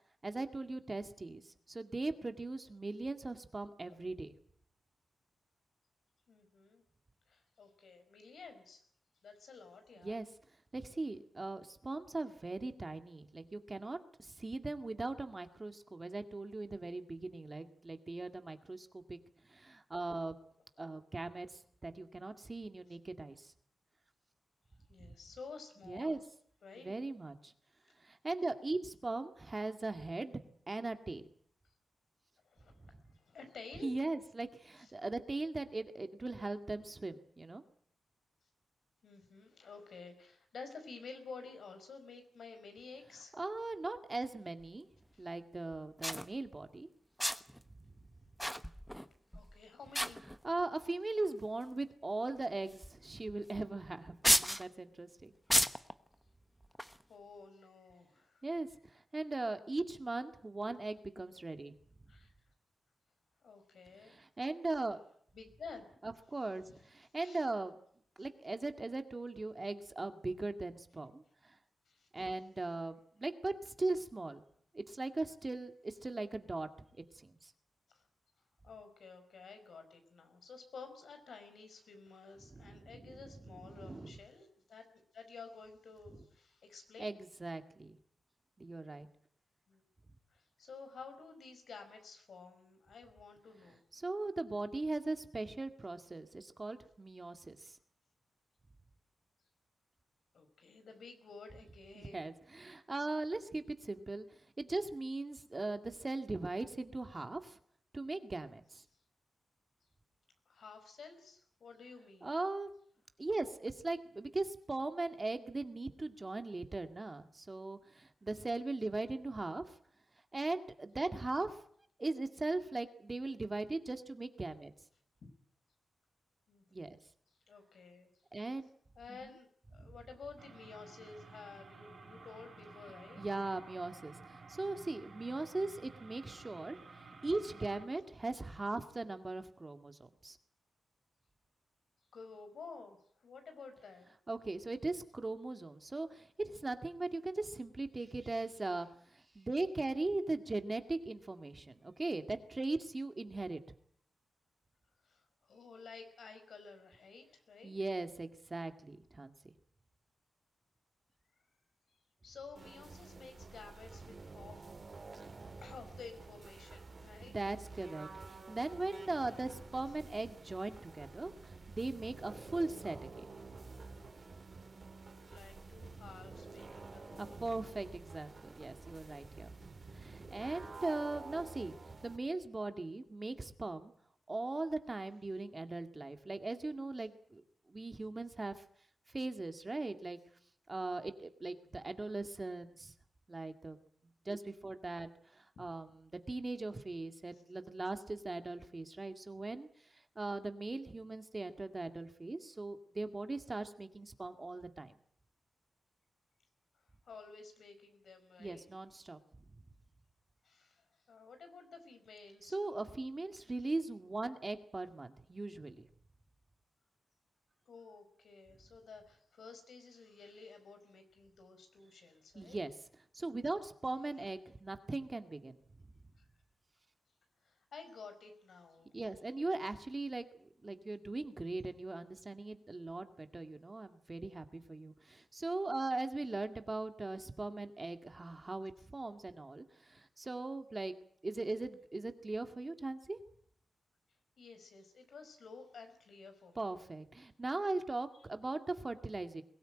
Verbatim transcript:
As I told you, testes. So they produce millions of sperm every day. Mm-hmm. Okay, millions. That's a lot, yeah. Yes, like see, uh, sperms are very tiny. Like you cannot see them without a microscope. As I told you in the very beginning, like like they are the microscopic uh, uh, gametes that you cannot see in your naked eyes. Yes, so small, Yes, right? very much. And uh, each sperm has a head and a tail. A tail? Yes, like uh, the tail that it, it will help them swim, you know. Mm-hmm. Okay. Does the female body also make my many eggs? Uh, not as many like the the male body. Okay, how many? Uh, a female is born with all the eggs she will ever have. You know, that's interesting. Oh no. Yes, and uh, each month one egg becomes ready. Okay. And uh, Bigger? of course, and uh, like as it as I told you, eggs are bigger than sperm, and uh, like but still small. It's like a still it's still like a dot. It seems. Okay, okay, I got it now. So sperms are tiny swimmers and egg is a small round shell that that you are going to explain. Exactly, you're right. So how do these gametes form? I want to know. So the body has a special process. It's called meiosis. Okay, the big word again. Yes. Uh, let's keep it simple. It just means uh, the cell divides into half to make gametes. Half cells? What do you mean? Uh, yes, it's like because sperm and egg they need to join later, na. So the cell will divide into half, and that half is itself like they will divide it just to make gametes. Yes. Okay. And mhm. And uh, what about the meiosis? Uh, you you told before, right? Yeah, meiosis. So see, meiosis it makes sure each gamete has half the number of chromosomes. Globo. What about that? Okay, so it is chromosome. So it is nothing but you can just simply take it as uh, they carry the genetic information. Okay, that traits you inherit. Oh, like eye color, right? Right. Yes, exactly, Tansi. So meiosis makes gametes with half of the information, right? That's correct. And then when uh, the sperm and egg join together, they make a full set again. Like two halves making a A full. perfect example. Yes, you were right here. And uh, now see, the male's body makes sperm all the time during adult life. Like as you know, like we humans have phases, right? Like uh, it it- like the adolescence, like the just before that, um, the teenager phase, and la- the last is the adult phase, right? So when uh, the male humans they enter the adult phase, so their body starts making sperm all the time. Always making them, Yes, right? non-stop. Uh, what about the females? So, uh, females release one egg per month, usually. Okay, so the first stage is really about making those two shells, right? Yes. So, without sperm and egg, nothing can begin. I got it now. Yes, and you are actually like like you're doing great and you are understanding it a lot better. You know, I'm very happy for you. So, uh, as we learned about uh, sperm and egg, h- how it forms and all. So, like, is it is it is it clear for you, Chansey? Yes, yes, it was slow and clear for me. Perfect. Now I'll talk about the fertilization.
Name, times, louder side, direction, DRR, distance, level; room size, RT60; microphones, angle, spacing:
voice 1, 0.2-4.3 10.0-10.3 10.7-19.2 19.5-20.4 20.8-23.5 25.0-25.1 25.9-26.2 26.8-27.5 28.0-30.4 30.7-31.2 33.8-37.6 43.3-44.9 45.2-46.9 50.4-55.3 58.4-61.8 64.0-65.0 66.0-67.8 68.2-71.6 72.1-74.4 74.7-76.7 77.1-77.5 82.5-83.2 83.7-84.2 87.0-88.0 88.6-89.1 93.9-97.7 102.0-104.3 104.6-107.6 107.9-108.8 112.2-112.7 113.2-119.8 120.3-121.6 122.0-124.7 126.7-127.0 128.3-128.7 129.1-129.3 129.8-129.9 133.2-136.8 137.2-140.4 144.3-153.6 157.6-159.5 167.3-173.3 177.2-179.5 179.9-181.7 182.0-183.9 184.3-187.4 187.7-188.6 189.1-190.2 190.7-192.9 193.3-193.8 194.3-199.7 200.2-204.9 208.4-209.2 212.4-215.8 222.3-222.7 223.1-225.9 228.9-240.9 241.2-243.2 246.6-249.4, right 2 dB, 30° right, 7 dB, 2.0 m, -39 dB
voice 2, 6.3-6.8 7.3-8.8 9.2-10.2 20.8-21.0 24.9-26.2 26.6-26.9 32.4-33.9 34.8-34.9 39.0-43.4 45.1-45.2 49.3-50.2 57.1-58.4 62.1-62.3 63.4-64.2 65.3-65.8 67.2-67.4 71.9-72.3 72.7-72.8 77.9-78.0 78.6-87.1 89.7-89.9 90.3-93.8 100.3-102.2 110.5-112.3 125.2-125.3 126.5-127.0 127.5-128.1 129.0-133.2 142.1-144.1 155.0-157.7 162.2-164.6 165.1-165.3 165.6-167.3 175.3-177.5 195.6-195.7 197.3-197.4 207.0-208.7 210.4-212.6 217.6-222.6 224.1-224.3 227.4-228.9 244.4-246.6, left 4 dB, 80° left, 7 dB, 5.0 m, -52 dB
sound 1, 44.6-44.7 45.7-45.8 46.0-46.3 47.2-47.6 48.4-49.1 49.3-49.6 49.9-50.6 51.4-51.5 52.7-52.9 53.3-53.4 54.2-54.6 55.5-55.9 56.7-57.0, equal, ahead, 1.1 m, -32 dB
sound 2, 130.4-137.8, right 4 dB, 65° right, 5.9 m, -54 dB
sound 3, 162.6-182.2, right 3 dB, 45° right, 4.1 m, -50 dB
22.5 x 17.5 x 9.0 m, 0.63 s
wide cardioid pair, 95°, 0 cm